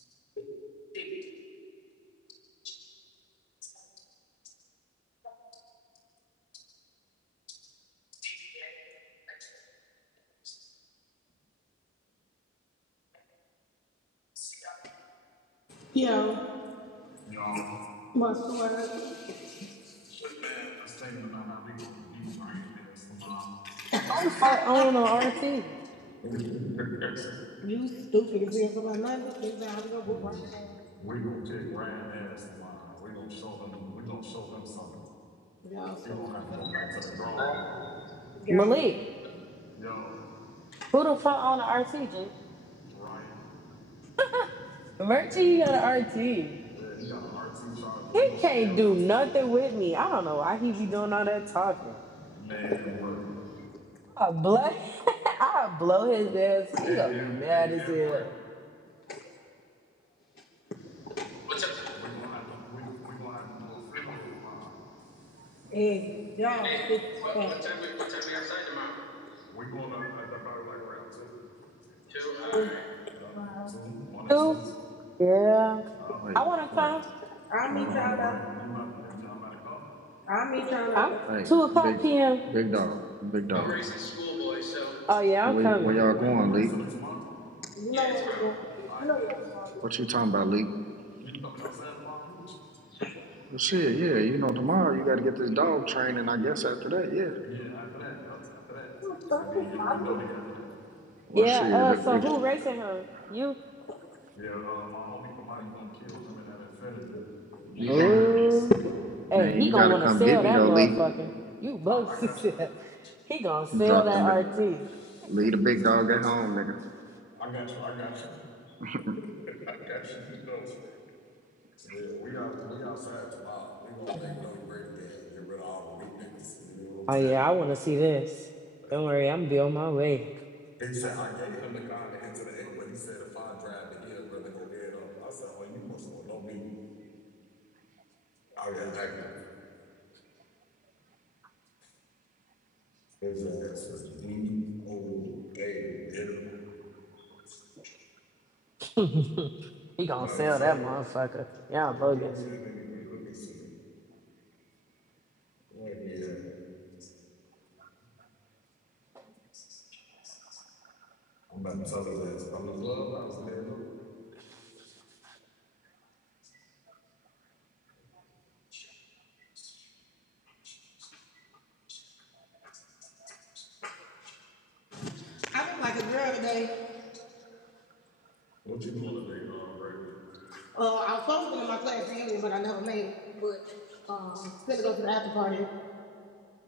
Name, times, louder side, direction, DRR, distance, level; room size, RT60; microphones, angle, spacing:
voice 1, 8.2-8.8 9.3-9.5 10.4-10.5 14.4-14.7 17.2-17.7 19.5-19.6 20.1-23.5 25.9-27.3 29.8-30.6 31.0-35.0 36.0-37.7 39.7-40.1 42.9-43.4 45.3-45.6 46.7-49.3 50.7-50.8 52.2-53.2 56.8-58.3 62.0-64.8 69.5-71.3 73.1-74.6 75.9-76.2 77.8-79.8 81.8-81.9 83.4-83.7 85.8-87.2 88.9-89.3 91.2-92.5 97.4-98.9 99.3-100.7 104.4-107.2 107.6-108.6 111.9-112.3 114.9-115.4 117.4-118.3 119.2-119.3 119.9-120.7 121.8-127.4 128.8-129.1 130.8-136.6 138.5-139.3 143.2-144.5 144.8-146.3 147.5-147.6 150.2-150.9 151.9-153.7 155.7-156.6 157.0-157.1 159.5-159.8 160.2-160.6 161.5-163.8 168.7-168.9 169.6-169.9 170.6-171.1 171.9-172.0 173.5-173.6 178.6-180.1 184.3-184.8, left 1 dB, 70° left, -1 dB, 6.0 m, -39 dB
voice 2, 15.7-16.4 18.1-20.1 21.8-21.9 22.2-22.6 23.8-25.3 27.6-30.8 35.6-36.2 38.4-38.7 40.7-40.9 52.5-52.8 56.7-56.9 59.1-59.2 61.1-61.3 65.7-67.0 67.3-67.5 72.4-72.7 73.3-73.7 77.5-78.3 80.3-81.2 87.8-88.5 89.0-89.7 93.0-93.1 99.0-100.0 102.2-102.3 103.9-104.0 107.8-108.1 124.1-124.4 173.8-174.3 174.9-177.0 180.4-183.8 184.1-185.6, left 1 dB, 55° left, 0 dB, 1.6 m, -31 dB
voice 3, 24.1-25.6 38.5-39.0 40.9-42.3 44.2-44.5 45.0-46.6 48.1-52.0 54.2-58.3 74.3-74.6 75.2-75.8 76.3-77.0 80.9-81.1 81.4-82.4 85.1-86.0 101.4-103.1 103.3-103.6 107.9-108.7 109.3-111.3 111.6-112.1 112.4-113.0 113.3-114.8 127.1-128.5 128.9-130.3 148.8-149.7 150.0-152.3 164.5-164.9 165.2-165.4, right 2 dB, 15° right, 6 dB, 0.5 m, -25 dB
voice 4, 36.4-53.7 60.7-66.8 67.2-69.6 70.0-70.1 70.9-72.8 73.1-73.8 75.0-75.2 76.1-76.2 77.4-77.6 78.7-80.3 80.7-80.8 83.3-85.1 87.1-87.2 87.6-89.1 89.7-90.2 91.0-92.3 92.6-93.0 93.5-94.5 95.8-99.3 100.6-101.4 103.2-103.5 106.1-108.0 109.2-109.7 110.8-111.2, left 2 dB, 90° left, 0 dB, 5.8 m, -42 dB
voice 5, 82.5-83.7 85.5-86.7 89.8-90.7 93.5-97.4 101.3-102.2 103.1-103.4 107.8-108.3 109.4-110.9 113.7-114.4 115.3-116.8 118.8-119.2, right 2 dB, 45° right, 10 dB, 1.2 m, -26 dB
26.0 x 24.5 x 7.4 m, 2.6 s
head